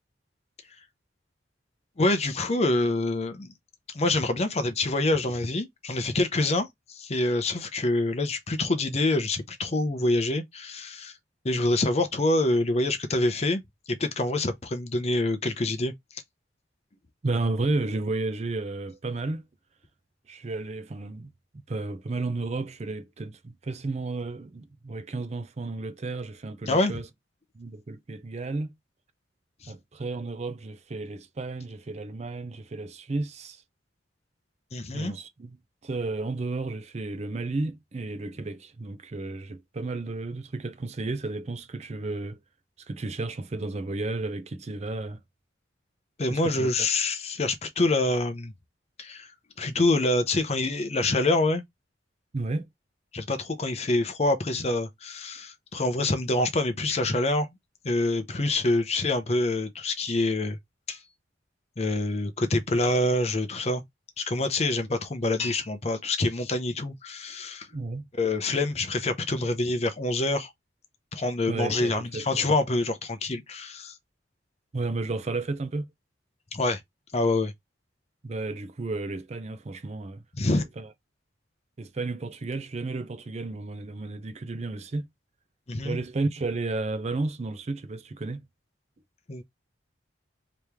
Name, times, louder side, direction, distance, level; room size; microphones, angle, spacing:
voice 1, 2.0-3.5 3.9-11.1 11.4-13.6 13.9-15.9 26.7-27.0 29.6-29.7 34.7-35.1 46.2-48.5 49.0-49.3 49.6-51.6 53.1-57.5 57.8-60.6 60.9-61.0 61.8-63.8 64.2-67.7 68.2-70.5 71.1-73.9 76.5-76.8 77.1-77.5 80.4-80.6 85.7-86.0 89.3-89.4, left 2 dB, 35° left, 0.6 m, -26 dB
voice 2, 17.2-19.4 20.3-27.1 27.5-28.7 29.7-33.6 34.9-42.4 42.9-45.2 46.3-46.7 52.3-52.7 67.7-68.1 71.5-72.5 74.7-75.9 78.2-80.2 80.5-80.9 81.8-85.1 85.8-88.4, right 3 dB, 35° right, 0.4 m, -32 dB
3.2 x 3.0 x 3.4 m
head